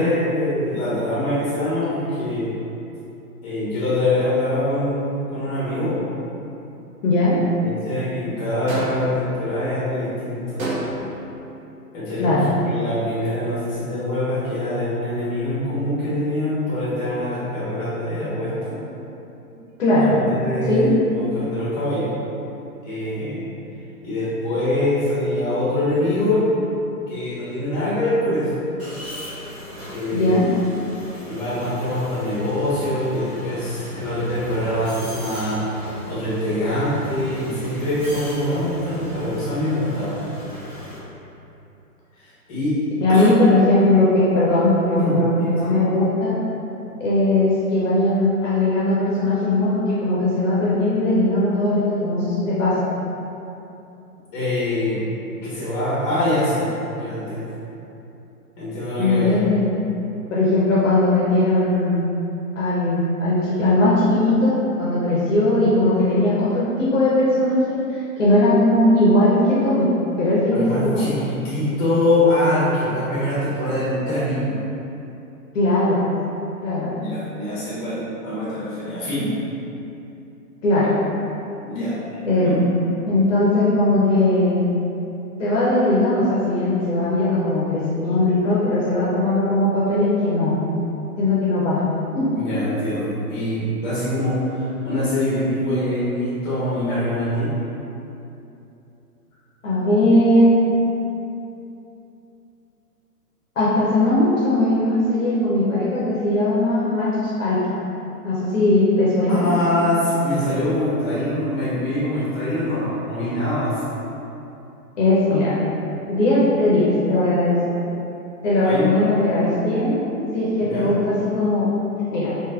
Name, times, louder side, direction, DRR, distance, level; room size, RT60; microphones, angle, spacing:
voice 1, 0.0-2.5 3.4-6.0 6.7-6.8 7.6-10.6 11.9-18.8 19.5-19.6 20.0-22.1 22.8-23.4 24.0-26.4 27.1-28.5 29.9-30.5 31.3-35.6 36.1-40.1 42.2-42.7 43.1-43.3 45.0-45.1 45.6-45.7 54.3-55.0 55.4-56.6 56.9-57.5 58.6-59.3 70.5-74.6 77.0-79.3 81.6-82.0 82.4-82.6 92.3-97.5 109.3-113.8 118.6-118.9 120.6-120.9, left 1 dB, 20° left, -9 dB, 0.9 m, -24 dB
voice 2, 7.0-7.4 12.2-12.4 19.8-20.1 20.7-20.9 30.1-30.5 43.0-46.4 47.0-52.7 59.0-59.7 60.3-62.0 62.6-69.9 70.2-71.1 75.5-76.0 76.6-76.9 80.6-80.9 82.2-82.5 83.0-84.7 85.4-90.5 91.2-91.8 92.1-92.4 99.6-100.5 103.6-107.8 108.2-109.5 115.0-115.5 116.1-117.7 118.4-121.6 122.1-122.3, left 1 dB, 50° left, -8 dB, 0.7 m, -19 dB
sound 1, 8.7-9.2 10.6-11.2, right 1 dB, 60° right, 0.8 m, -27 dB
sound 2, 28.8-41.0, equal, 25° right, 0.9 m, -38 dB
3.1 x 2.8 x 2.3 m, 2.8 s
hypercardioid pair, 135°, 48 cm